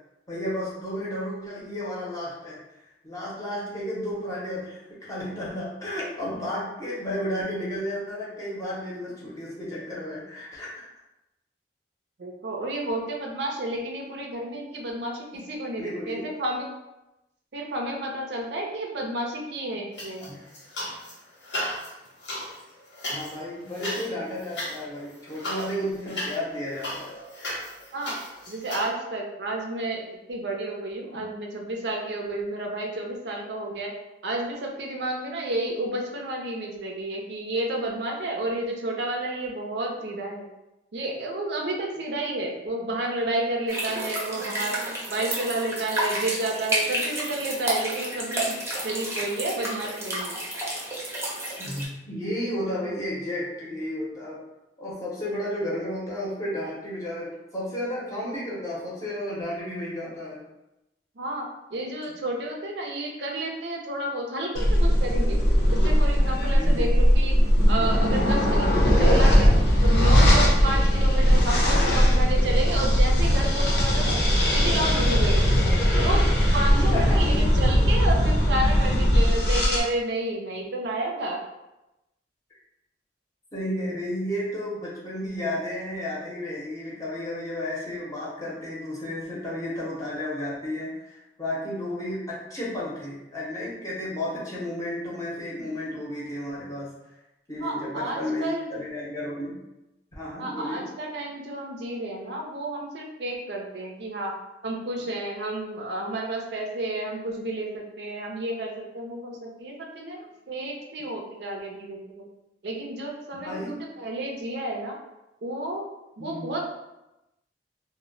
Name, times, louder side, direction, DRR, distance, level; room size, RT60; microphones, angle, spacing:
voice 1, 0.3-2.6 3.0-10.9 15.3-15.4 15.8-16.2 20.2-20.4 23.1-27.1 31.1-31.2 51.6-54.4 54.8-60.4 66.5-66.8 71.6-71.9 76.7-77.2 83.5-96.9 97.5-99.6 100.1-100.8 113.4-113.8 116.2-116.5, left 1 dB, 20° left, -6 dB, 0.7 m, -32 dB
voice 2, 12.2-16.7 17.5-20.3 27.9-28.2 28.5-30.0 30.3-33.9 34.2-40.5 40.9-44.8 45.1-50.4 61.2-65.4 65.7-67.3 67.7-69.6 69.8-74.2 74.5-75.5 76.0-76.3 76.5-81.4 97.6-98.7 100.4-104.4 104.6-112.3 112.6-114.9 115.4-115.8 116.2-116.7, right 1 dB, 70° right, 1 dB, 0.5 m, -31 dB
sound 1, 19.9-21.1 21.4-28.9, left 1 dB, 90° left, 1.0 m, -35 dB
sound 2, 43.7-51.9, right 1 dB, 15° right, 0.6 m, -30 dB
sound 3, 64.5-79.8, equal, 65° left, 0.6 m, -19 dB
2.1 x 2.0 x 3.8 m, 0.94 s
head